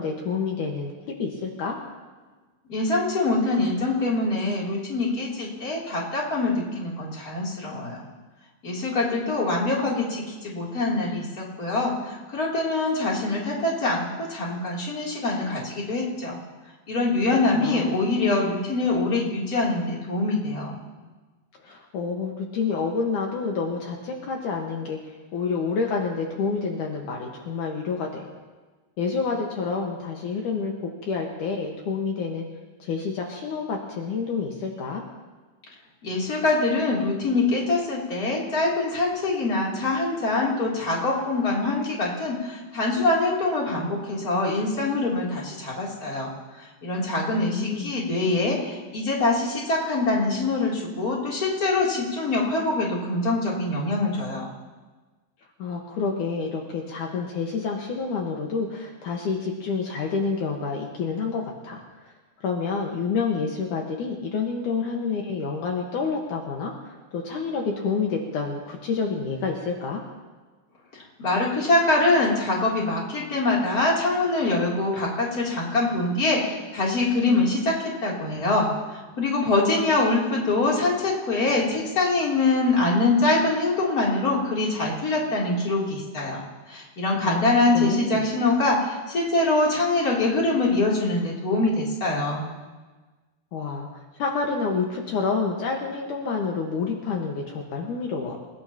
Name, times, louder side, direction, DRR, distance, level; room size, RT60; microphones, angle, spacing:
voice 1, 0.0-1.8 17.3-18.0 21.6-25.0 25.3-28.2 29.0-32.4 32.8-35.0 47.2-47.9 55.6-62.1 62.4-70.0 87.2-87.5 87.7-88.3 93.5-93.9 94.2-98.4, left 5 dB, 85° left, 0 dB, 1.7 m, -28 dB
voice 2, 2.7-8.0 8.6-16.4 16.9-20.8 36.0-54.5 70.9-86.4 86.7-92.4, left 2 dB, 25° left, -4 dB, 2.5 m, -24 dB
29.0 x 16.5 x 3.0 m, 1.3 s
omnidirectional pair, 5.9 m